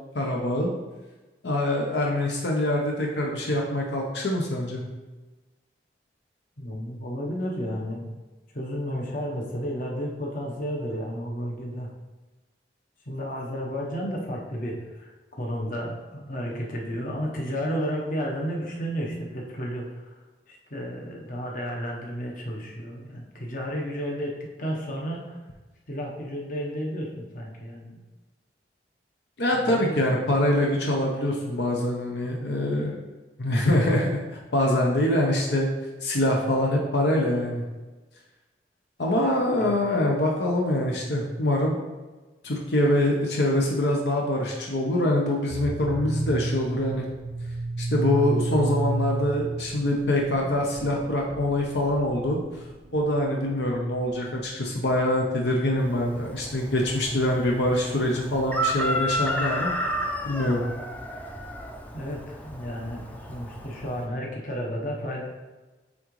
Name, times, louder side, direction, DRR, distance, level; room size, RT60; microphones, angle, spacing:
voice 1, 0.1-0.7 1.4-4.8 29.4-33.0 33.4-34.2 34.5-35.7 36.0-37.6 39.0-41.8 42.4-47.1 47.8-52.4 52.9-59.7 60.3-60.6, left 1 dB, 75° left, -1 dB, 0.8 m, -24 dB
voice 2, 6.6-8.1 8.5-11.9 13.1-15.1 15.4-20.0 20.5-25.4 25.9-27.9 29.6-30.0 39.6-39.8 61.9-65.2, equal, 50° left, -2 dB, 1.0 m, -32 dB
sound 1, 45.5-56.7, right 2 dB, 70° right, 0.5 m, -32 dB
Chicken rooster, 55.8-64.1, equal, 10° left, 0.5 m, -32 dB
8.7 x 3.8 x 3.2 m, 1.2 s
head